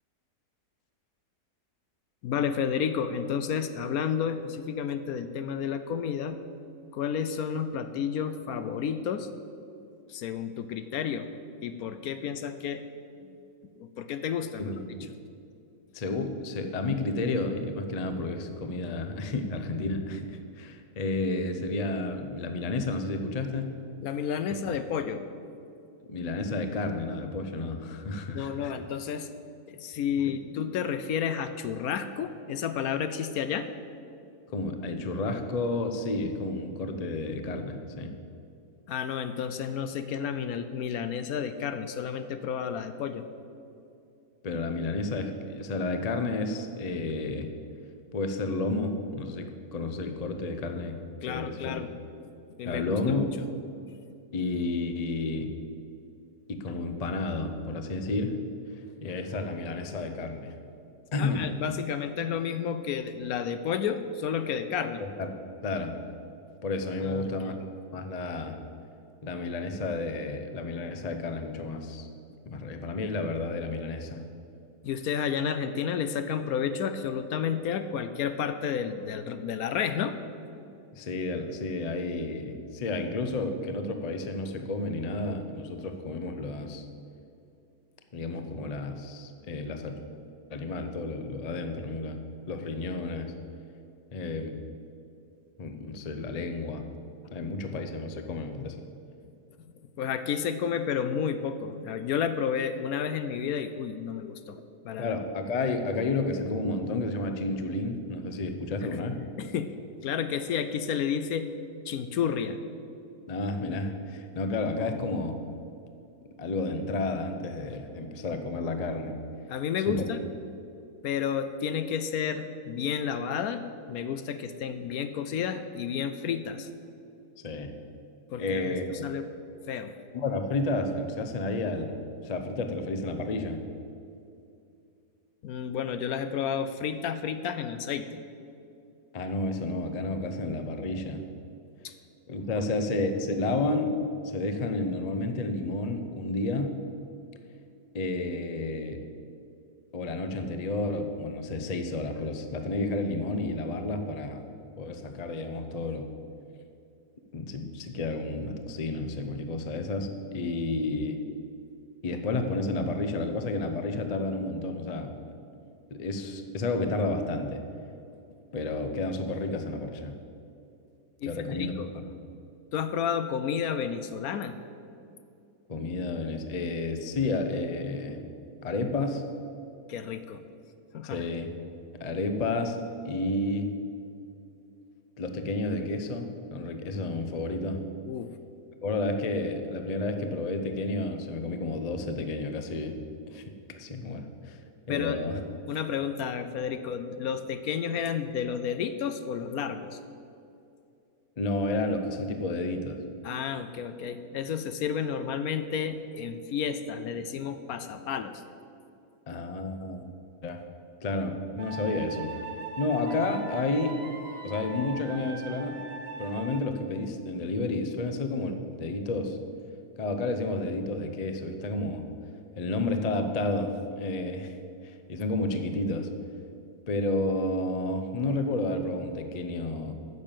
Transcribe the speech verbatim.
Vale, Federico, entonces hablando específicamente del tema de la comida, ¿cuáles son los platillos favoritos según tu criterio? ¿Y por qué piensas que, por qué te gustan, mejor dicho? Según, se- a mi criterio, y más que nada porque es comida argentina, eh, sería la milanesa, no sé si escuchaste. La milanesa de pollo. Milanesa de carne, no de pollo, no. No, no, entonces, si tú te refieres a churrasco, ¿esa palabra existe allá? Como el churrasco, sí, es como un corte de carne, sí. Ah, no, entonces no sé qué es la mina- milanesa de carne, solamente he probado la de pollo. Pero la milanesa, es, o sea, la de carne es, eh, puede ser lomo, no sé si conoces el corte de carne que Claro, se llama claro, y me al gusta lomo mucho. y, y como empanado, por así decir. Y esa es la milanesa de carne. Ah, básicamente es lo mismo que la de pollo, solo que de carne. De carne, claro. Por eso a mí me Ah, gusta más, ok. más la, la milanesa de la milanesa de carne, mucho más, más rica. Para mí es la verdadera milanesa. Y ustedes allá en Argentina le sacan provecho absolutamente a cualquier parte del- del- de la red, ¿no? Sí, al- sí, hay, sí, hay- incluso que en otros países no se come ni nada, nosotros comemos las, digamos, como las, eh, las al- el animal, todo lo, lo de adentro, ¿no? La- los riñones, eh, no sé, la lengua. Hay muchos países que no se comen, me parece. Pues aquí se come, pero muy poco. O sea, yo la probé una vez en mi vida y, uy, no me gustó, para nada. Claro, acá hay, acá hay uno que se come un montón que se llama chinchulín, no sé si escuchaste alguna vez. Claro que sí, aquí se le dice chinchurria. Ah, mirá. No, claro, acá es como algo de entrada antes de empezar a comer la carne. A mí me Es un poco. gusta, pero tiene que ser bien lavada. Me gusta que estén bien cocidas y bien fritas, Sí. porque el resto Eh, sale feo. bueno, fritas se hacen ahí al. O sea, fritas te referís en la parrilla. Mm, Bueno, yo las he probado fritas, fritas en aceite. Ah, no, eso no, acá no, acá hacen en la parrilla. O sea, se, se lavan, se dejan en- normalmente en limón un día, eh, o la noche anterior, o bueno, no sé, seis horas, pero las tenés que dejar en limón y lavarlas para poder sacar, digamos, todo lo, si, si queda alguna toxina, no sé, cualquier cosa de esas. Y, y después las pones en la parrilla. Lo que pasa es que en la parrilla tardan un montón, o sea, es, es algo que tarda bastante, pero quedan súper ricas en la parrilla. Y Te recomiendo Federico, probarlo. ¿tú has probado comida venezolana? Comida venezolana. Eh, sí, a- eh, arepas, Qué rico. sí, arepas y los tequeños de queso, son ri- esos son mis favoritos. Uf, Recuerdo la vez que, la primera vez que probé tequeño, se me comí como doce tequeños, casi, casi me muero. pero Pero una pregunta, Federico, ¿los pequeños eran de los deditos o los largos? no, eran los que son tipo deditos. Ah, ok, ok. Eso se sirve normalmente en fiestas, le decimos pasapalos. Ah, ya. Claro, no sabía eso. No, acá hay, o sea, hay mucha comida venezolana, pero normalmente los que pedís en delivery suelen ser como deditos, claro, acá le decimos deditos de queso, y está como, el nombre está adaptado, eh, y son como chiquititos. Pero no recuerdo haber probado un tequeño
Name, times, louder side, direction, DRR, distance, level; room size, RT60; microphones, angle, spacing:
voice 1, 2.2-6.4 6.9-9.3 10.1-11.3 11.6-12.8 13.2-13.4 13.8-14.7 24.0-25.2 28.3-29.3 29.7-33.7 38.9-43.2 51.2-51.9 52.2-52.3 52.6-53.3 61.2-65.0 67.0-67.5 74.8-80.2 99.6-99.7 100.0-104.6 104.8-105.1 109.4-109.7 110.0-111.5 111.9-112.6 119.5-120.2 121.0-123.6 123.9-126.7 128.3-128.6 129.0-129.3 129.7-129.9 135.4-138.2 141.8-141.9 171.2-171.9 172.7-174.6 179.9-180.4 180.9-181.2 188.1-188.3 194.9-195.2 195.7-200.0 203.2-208.4, left 7 dB, 70° left, 10 dB, 1.0 m, -31 dB
voice 2, 14.6-15.1 15.9-23.8 24.7-24.8 26.1-28.7 30.2-30.4 34.5-38.2 44.4-47.5 48.1-51.9 52.7-53.3 54.3-55.5 56.5-58.4 58.7-60.5 61.1-61.5 65.0-65.3 65.6-66.0 66.6-67.6 67.9-68.6 69.2-72.1 72.5-74.2 80.9-86.9 88.1-90.0 90.5-92.2 92.5-93.3 94.1-94.6 95.6-96.8 97.3-98.8 105.0-109.2 113.3-115.5 116.4-119.2 119.9-120.0 127.4-127.8 128.4-129.0 130.1-133.6 139.1-141.2 142.3-146.8 147.9-149.0 149.9-154.5 154.8-156.2 157.3-161.2 162.0-165.2 165.9-167.6 168.5-170.2 171.3-172.0 175.7-178.3 178.6-179.2 181.0-181.5 182.0-182.8 183.0-183.7 185.2-187.9 188.8-193.0 193.3-193.4 193.7-194.6 194.9-195.4 201.4-203.0 209.3-210.0 210.4-210.6 211.0-212.3 212.8-214.1 214.4-215.8 216.2-219.4 220.0-222.1 222.6-224.6 224.8-226.1 226.9-229.9, left 2 dB, 40° left, 6 dB, 0.5 m, -31 dB
sound 1, 211.6-216.6, right 3 dB, 60° right, 1.4 m, -40 dB
10.0 x 6.6 x 7.4 m, 2.6 s
omnidirectional pair, 1.7 m